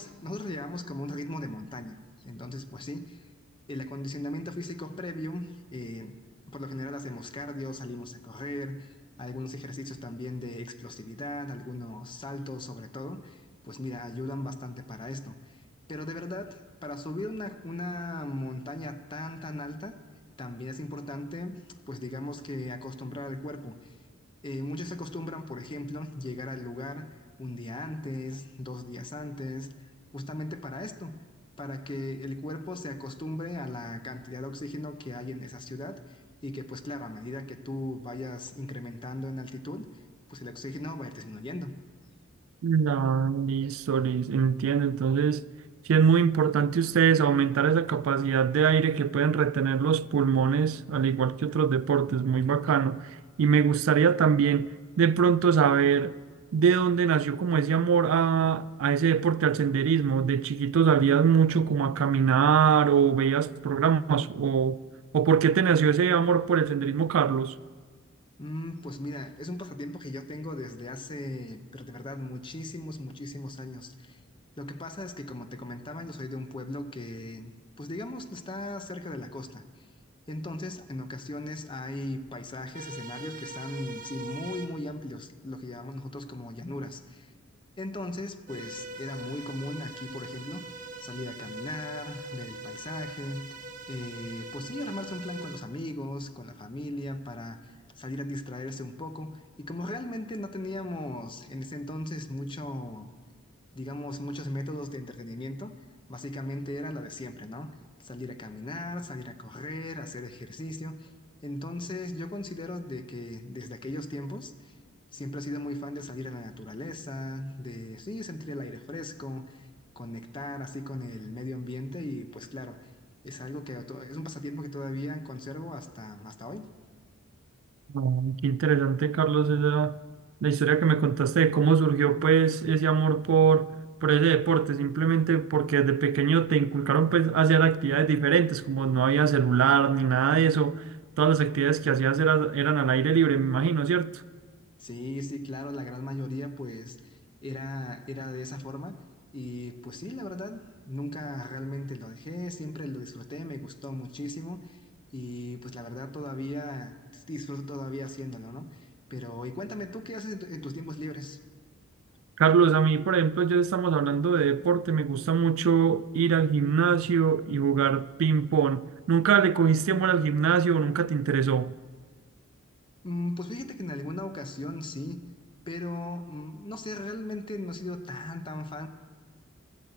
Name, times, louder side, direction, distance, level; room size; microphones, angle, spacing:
voice 1, 0.0-2.0 2.2-3.3 3.7-6.1 6.5-8.8 9.2-15.6 15.9-19.9 20.4-21.6 21.9-23.9 24.4-27.1 27.4-31.2 31.6-39.8 40.3-41.7 68.4-74.2 74.6-77.5 77.8-79.6 80.3-87.3 87.8-90.6 91.0-93.6 93.9-103.1 103.7-105.7 106.1-107.7 108.0-111.1 111.4-114.7 115.1-119.7 120.0-122.8 123.2-126.7 144.8-148.9 149.3-150.6 150.9-154.8 155.1-161.4 173.0-175.2 175.7-178.9, left 1 dB, 25° left, 0.7 m, -37 dB
voice 2, 42.6-45.4 45.9-53.0 53.4-54.7 55.0-56.1 56.5-64.8 65.1-67.5 127.9-130.0 130.4-133.7 134.0-140.8 141.2-144.1 162.4-168.8 169.1-171.7, right 7 dB, 85° right, 0.4 m, -23 dB
sound 1, 82.7-84.7 88.5-95.6, right 2 dB, 40° right, 1.1 m, -42 dB
13.0 x 8.3 x 8.0 m
head